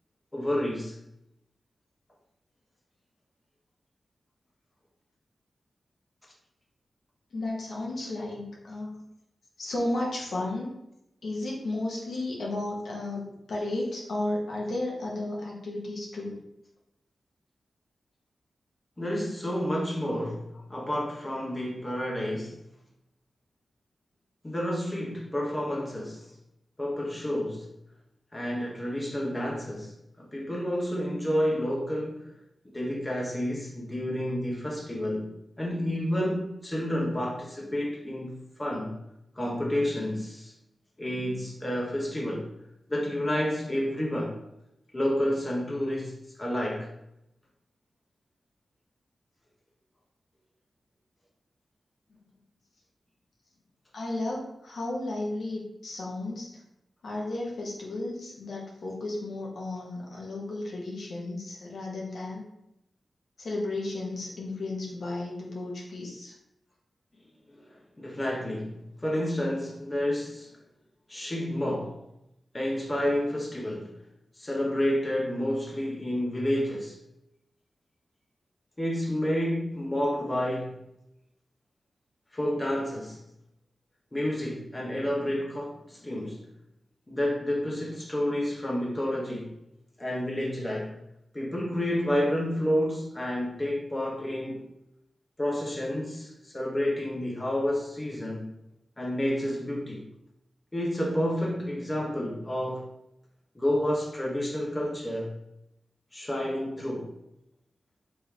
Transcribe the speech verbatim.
worries. That sounds like uh, so much fun. Is it mostly about uh, parades or are there other activities too? There is so much more apart from the paradise. There are street performances, puppet shows, and traditional dances. People also enjoy local delicacies during the festival, and even children participate in fun competitions. It's a festival that unites everyone, locals and tourists alike. I love how lively it sounds. Are there festivals that focus more on uh, local traditions rather than celebrations influenced by the Portuguese? Definitely. For instance, there's Shigmo, an inspiring festival celebrated mostly in villages. It's made marked by folk dances, music, and elaborate costumes that deposit stories from mythology and village life. People create vibrant floats and take part in processions celebrating the harvest season and nature's beauty. It's a perfect example of Goa's traditional culture shining through.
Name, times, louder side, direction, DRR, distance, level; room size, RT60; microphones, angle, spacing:
voice 1, 0.3-1.0 19.0-22.6 24.4-26.3 26.8-27.7 28.3-29.9 30.2-32.3 32.6-39.0 39.3-40.5 41.0-42.5 42.9-44.4 44.9-46.9 67.5-70.5 71.1-72.0 72.5-73.9 74.4-77.0 78.8-80.8 82.3-83.2 84.1-86.4 87.1-89.5 90.0-90.9 91.3-94.7 95.4-98.5 99.0-100.1 100.7-102.9 103.5-105.3 106.1-107.1, equal, 20° left, -2 dB, 0.9 m, -30 dB
voice 2, 7.3-9.0 9.6-10.7 11.2-16.4 53.9-56.5 57.0-62.4 63.4-66.3, left 2 dB, 85° left, -3 dB, 1.2 m, -33 dB
3.7 x 3.2 x 4.1 m, 0.83 s
wide cardioid pair, 145°, 0 cm